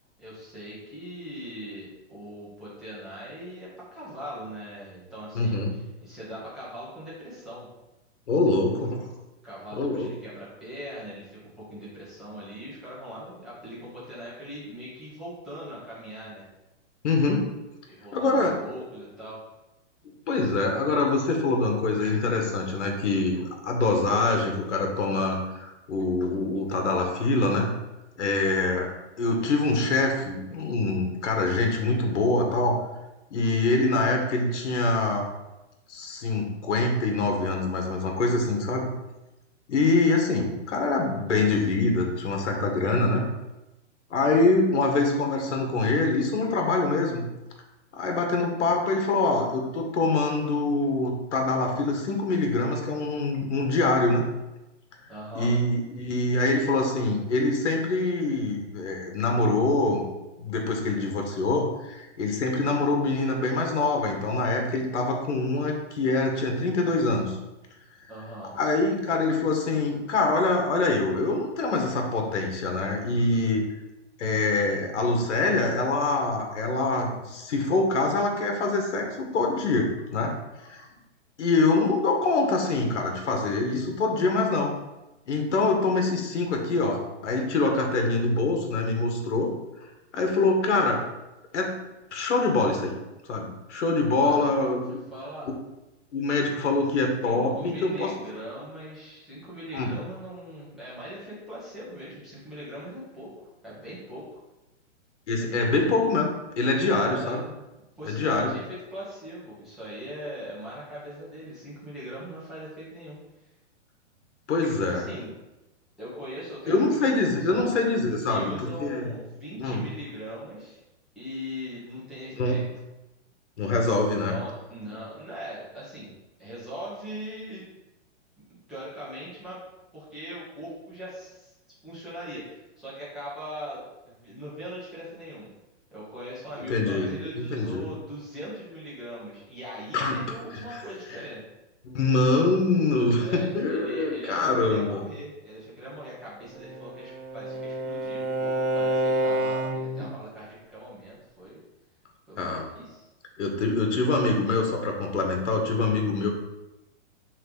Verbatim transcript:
Eu sei que o Potenai é pra cavalo, né? Então, assim, Uhum. você dá pra cavalo com depressão. Ô, louco. O cavalo Ô, depois que louco. quebra a perna, ele fica um pouco em depressão ali, os caras vão lá, aplicam o Potenai pra ele meio que ir voltando a caminhar, né? Uhum. E voltando aos Agora, poucos e tal. pois é, agora você falou de uma coisa interessante, né? Que a dosagem que o cara toma o, o, o Tadalafila, né? É, eu tive um chefe, um cara, gente muito boa e tal, e ele na época ele tinha cinquenta e nove anos, mais ou menos, uma coisa assim, sabe? E assim, o cara era bem de vida, tinha uma certa grana, né? Aí, uma vez conversando com ele, isso no trabalho mesmo, aí batendo papo, ele falou, ó, eu tô tomando Tadalafila cinco miligramas, que é um, um diário, né? Aham. E, e aí ele falou assim, ele sempre é, namorou, depois que ele divorciou, ele sempre namorou menina bem mais nova, então na época ele tava com uma que era, tinha trinta e dois anos. Aham. Aí, cara, ele falou assim, cara, olha, olha eu, eu não tenho mais essa potência, né? E é, a Lucélia, ela, ela, se for o caso, ela quer fazer sexo todo dia, né? E eu não dou conta, assim, cara, de fazer isso todo dia, mas não. Então eu tomo esses cinco aqui, ó. Aí ele tirou a carteirinha do bolso, né? Me mostrou. Aí falou, cara, é show de bola isso aí, sabe? Show de Te bola. falar, O, o médico falou que é cinco top, que eu posso. miligramas, cinco Hum. miligramas não é mais efeito placebo mesmo. Cinco miligramas é pouco, é bem pouco. Esse é bem pouco mesmo. Ele é diário, É, sabe? pô, É você acha diário. efeito placebo. Isso aí é mais na cabeça dele. Cinco miligramas não faz efeito nenhum. Pois é. Assim, eu conheço, eu tenho Eu não sei amigos dizer, eu não sei dizer, que sabe? Porque usam vinte hum, miligramas e não tem efeito. não, não resolve, né? Então, não, não é, assim, resolve teoricamente, mas porque o corpo já s- funcionaria. Só que acaba não vendo diferença nenhuma. Eu conheço um amigo, uma vez Entendi, ele usou entendi. duzentos miligramas e aí ele viu alguma coisa diferente. Mano, É, ele, ele achou que ele ia caramba. morrer. Ele achou que ele ia morrer. A cabeça dele falou que es- parecia que explodiu. O corpo parecia que tava. Ele tava na cardíaca em qualquer momento. Foi, foi Ah, maluquice. eu, tive- eu tive um amigo meu, só para complementar, eu tive um amigo meu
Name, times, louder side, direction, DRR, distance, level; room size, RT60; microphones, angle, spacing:
voice 1, 0.2-7.7 9.4-16.4 17.8-19.4 55.1-55.5 68.1-68.5 93.9-94.5 94.9-95.5 97.2-104.4 105.4-106.0 107.0-107.4 108.0-113.4 114.6-115.3 116.0-117.7 118.3-120.8 121.1-122.6 124.3-126.1 126.4-127.7 128.5-129.6 129.9-131.5 131.8-135.5 135.9-141.4 143.2-151.6 152.3-153.1, equal, ahead, -11 dB, 1.5 m, -40 dB
voice 2, 5.3-5.7 8.3-9.1 9.8-10.1 17.0-17.5 18.1-18.5 20.3-27.7 28.2-28.9 29.2-32.8 33.3-35.3 35.9-38.9 39.7-43.3 44.1-47.3 47.9-54.2 55.3-60.0 60.4-67.4 68.5-73.6 74.2-80.3 80.7-80.9 81.4-84.7 85.3-89.5 90.1-91.0 91.5-91.8 92.1-93.0 93.3-94.8 96.1-98.1 99.7-99.9 105.3-106.3 106.6-107.5 108.0-108.5 114.5-115.0 116.7-119.1 119.6-119.8 122.4-122.6 123.6-124.4 136.7-137.1 137.4-137.9 139.9-140.3 141.8-145.0 152.4-152.6 153.4-156.3, left 3 dB, 70° left, 2 dB, 1.6 m, -25 dB
Bowed string instrument, 146.5-150.1, right 1 dB, 70° right, 1.0 m, -28 dB
6.6 x 3.6 x 4.0 m, 1.0 s
hypercardioid pair, 170°, 37 cm